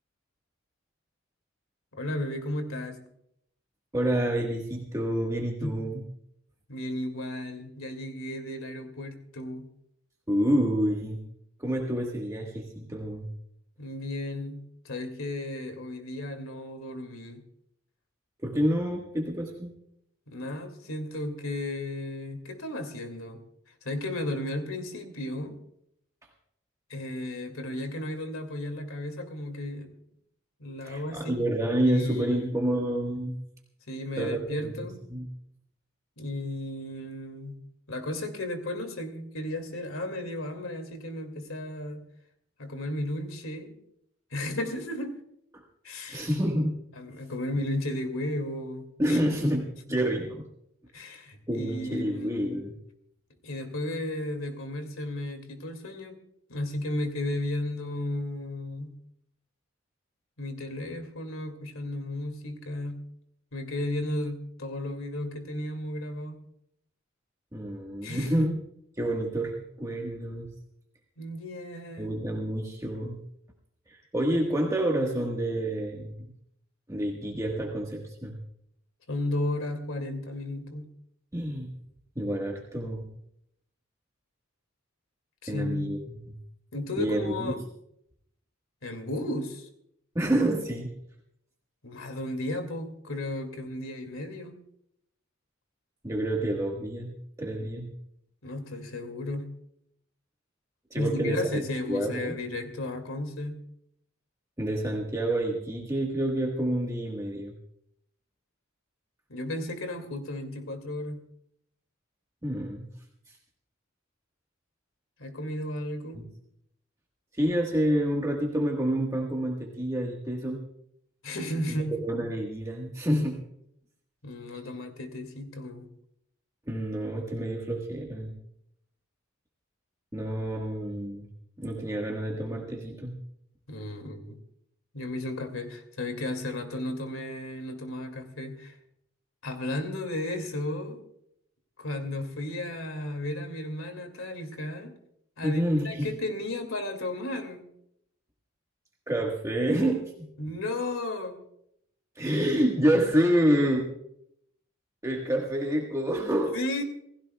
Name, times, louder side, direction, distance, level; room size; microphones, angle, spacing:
voice 1, 1.9-3.0 5.6-5.8 6.7-9.7 13.8-17.4 20.3-23.4 23.8-25.6 26.9-29.9 30.6-31.5 31.7-32.6 33.9-35.0 36.2-37.6 37.9-42.0 42.6-43.8 44.3-45.1 45.8-46.3 46.9-49.2 50.9-52.6 53.4-56.2 56.5-59.0 60.4-63.0 63.5-66.4 68.0-68.5 71.2-72.1 79.1-80.9 85.4-85.9 86.7-87.6 88.8-89.7 91.8-94.5 98.4-99.5 101.0-103.6 109.3-111.2 115.2-116.2 121.2-121.9 124.2-125.9 133.7-134.4 134.9-138.8 139.4-141.0 141.8-144.9 145.4-147.6 150.4-151.3 156.5-156.8, left 1 dB, 80° left, 2.4 m, -34 dB
voice 2, 3.9-6.0 10.3-11.2 11.6-13.3 18.4-19.7 30.8-33.4 34.2-35.3 46.1-46.8 49.0-50.5 51.5-52.7 67.5-68.5 69.0-70.5 72.0-73.2 73.9-76.3 76.9-78.4 81.3-81.7 82.1-83.0 85.5-86.0 86.3-86.4 87.0-87.5 90.1-90.9 96.0-97.1 97.4-97.9 100.9-101.6 101.9-102.4 104.6-107.6 112.4-112.9 113.3-113.4 116.1-116.2 117.3-120.6 121.7-121.8 122.0-123.4 126.7-128.4 130.1-131.3 131.6-133.1 145.4-146.1 149.1-150.3 152.1-153.9 155.0-156.5, right 1 dB, 15° right, 1.5 m, -28 dB
27.5 x 16.0 x 2.3 m
head